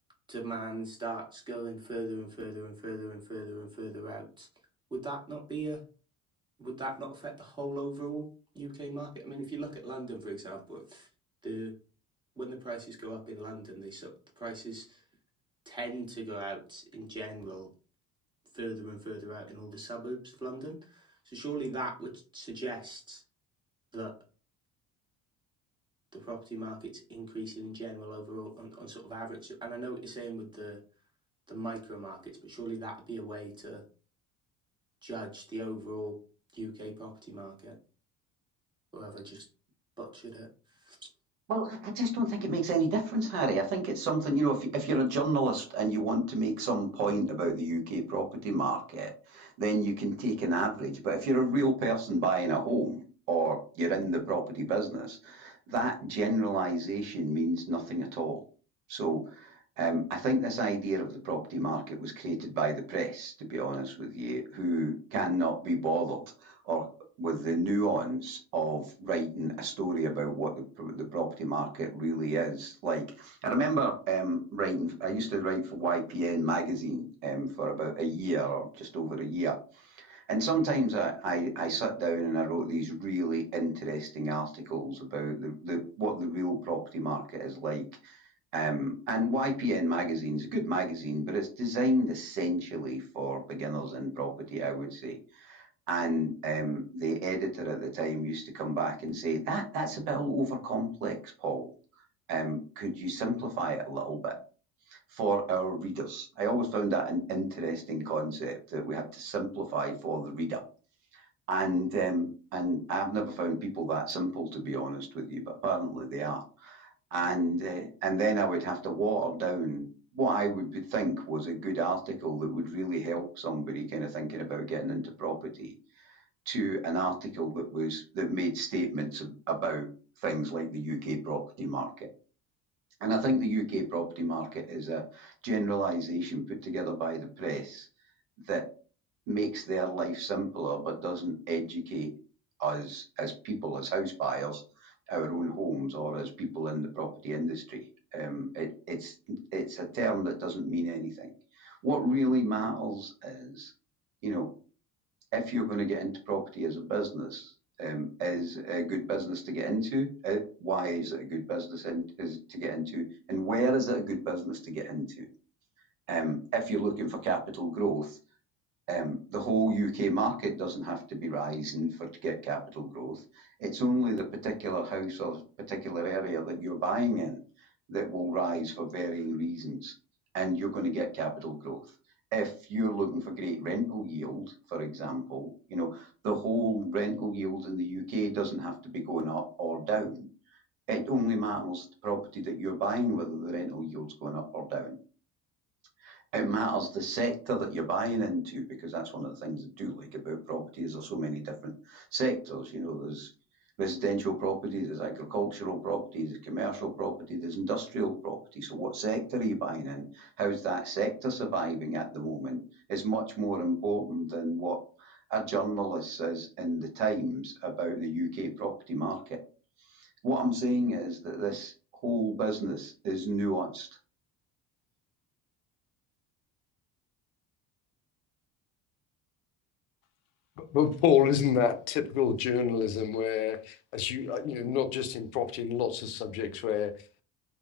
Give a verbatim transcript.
demand starts going further and further and further and further and further out, would that not be a, would that not affect the whole overall U K market? I mean, if you look at London, for example, the when the prices go up in London, they sort the prices tend to go out in general further and further out in all the suburbs of London. So surely that would suggest that the property market's increasing in general overall on, on sort of average. And I know what you're saying with the the micro markets, but surely that would be a way to judge the overall U K property market. Or have I just butchered it? Well, I just don't think it makes any difference, Harry. I think it's something, you know, if, if you're a journalist and you want to make some point about the U K property market, then you can take an average. But if you're a real person buying a home or you're in the property business, that generalisation means nothing at all. So um, I think this idea of the property market was created by the press, to be honest with you, who cannot be bothered or with the nuance of writing a story about what the, the property market really is. Like, I remember um, writing, I used to write for Y P N magazine um, for about a year or just over a year. And sometimes I, I, I sat down and I wrote these really interesting articles about the, the what the real property market is like. Um, and Y P N magazine is a good magazine, but it's designed essentially for beginners in property, I would say. And um, the editor at the time used to come back and say, that that's a bit over complex, Paul. Um, could you simplify it a little bit for our readers? I always found that an interesting concept, that we have to simplify for the reader. And um, and I've never found people that simple, to be honest with you, but apparently they are. And uh, and then I would have to water down what I would think was a good article that would really help somebody kind of thinking about getting into property, to an article that was that made statements about things like the U K property market. And I think the U K property market is a generalisation put together by the press that makes their life simpler but doesn't educate us as people, as house buyers, our own homes, or as people in the property industry. Um, it, it's it's a term that doesn't mean anything. What really matters is, you know, if you're going to get into property as a business, um, is a good business to get into? Uh, why is it a good business in, is to get into? And where is it a good business to get into? Um, if you're looking for capital growth, um, the whole U K market doesn't have to be rising for to get capital growth. It's only the particular house or particular area that you're buying in that will rise for varying reasons, and you're going to get capital growth. If you're looking for great rental yield, for example, you know, the whole rental yield in the U K doesn't have to be going up or down. It only matters the property that you're buying, whether the rental yield's going up or down. It matters the sector that you're buying into, because that's one of the things I do like about property, is there's so many different sectors. You know, there's residential property, there's agricultural property, there's commercial property, there's industrial property. So what sector are you buying in? How's that sector surviving at the moment is much more important than what a journalist says in the Times about the U K property market. What I'm saying is that this whole business is nuanced. But Paul, isn't that typical journalism where, as you, you know, not just in property, in lots of subjects where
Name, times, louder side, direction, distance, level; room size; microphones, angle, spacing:
voice 1, 0.3-4.5 4.9-5.8 6.6-8.3 8.5-11.1 11.4-11.7 12.4-14.1 14.4-14.8 15.7-17.7 18.5-20.8 21.3-23.2 23.9-24.2 26.1-30.8 31.5-33.8 35.0-36.2 36.5-37.7 38.9-39.4 40.0-40.5 40.9-41.0, right 2 dB, 10° right, 1.3 m, -40 dB
voice 2, 41.5-58.4 58.9-66.9 67.2-88.2 88.5-101.7 102.3-104.3 104.9-110.6 111.1-111.2 111.5-119.9 120.1-125.7 126.0-126.2 126.5-129.9 130.2-132.1 133.0-137.9 138.5-138.6 139.3-142.1 142.6-147.8 148.1-149.1 149.5-151.3 151.6-153.7 154.2-154.5 155.3-157.5 157.8-165.2 166.1-168.2 168.9-175.4 175.7-177.4 177.9-179.9 180.3-181.8 182.3-190.3 190.9-195.0 196.0-203.3 203.8-212.6 212.9-219.2 219.9-221.7 222.0-223.9, right 2 dB, 80° right, 0.9 m, -31 dB
voice 3, 230.6-236.9, left 8 dB, 80° left, 0.5 m, -28 dB
3.4 x 2.1 x 2.4 m
hypercardioid pair, 65°, 41 cm